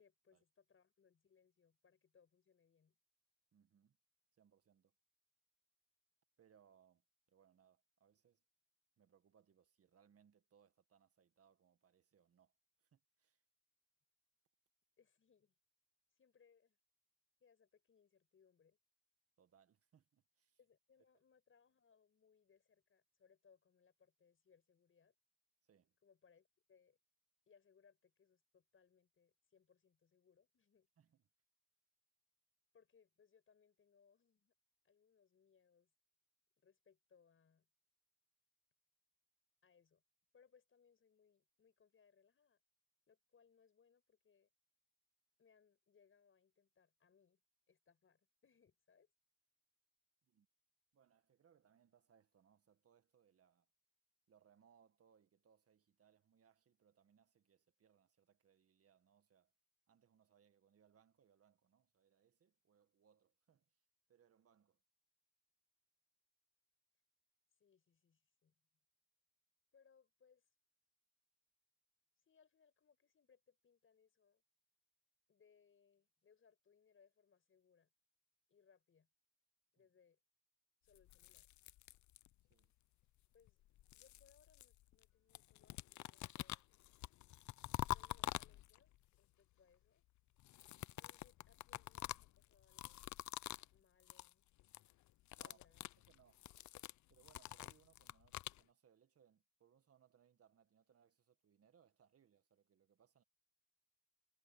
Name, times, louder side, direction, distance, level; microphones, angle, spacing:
voice 1, 0.0-3.0 15.0-15.5 16.1-16.8 17.4-18.8 20.6-25.1 26.0-27.0 27.5-30.9 32.7-34.5 34.8-35.9 36.6-37.7 39.6-40.0 40.3-42.6 43.1-44.5 45.4-47.4 47.7-49.1 67.6-68.6 69.7-70.5 72.2-74.4 75.3-77.9 78.5-79.1 79.7-80.2 80.8-81.5 83.3-83.7 83.9-86.8 87.9-90.0 91.0-93.2 93.7-94.5 95.4-95.9, left 6 dB, 45° left, 6.5 m, -72 dB
voice 2, 3.5-4.0 4.3-4.9 6.4-8.4 9.0-12.5 12.8-13.4 19.4-20.6 25.6-25.9 31.0-31.2 50.2-50.5 50.9-53.7 54.3-59.5 59.9-64.8 79.8-79.9 82.5-82.7 95.3-95.6 96.1-96.5 97.1-103.2, right 8 dB, 50° right, 1.7 m, -73 dB
sound 1, 80.9-82.5 83.5-85.1 85.3-89.0 90.4-93.7 94.0-94.3 94.6-94.9 95.2-98.6, left 15 dB, 70° left, 0.6 m, -47 dB
cardioid pair, 90°, 30 cm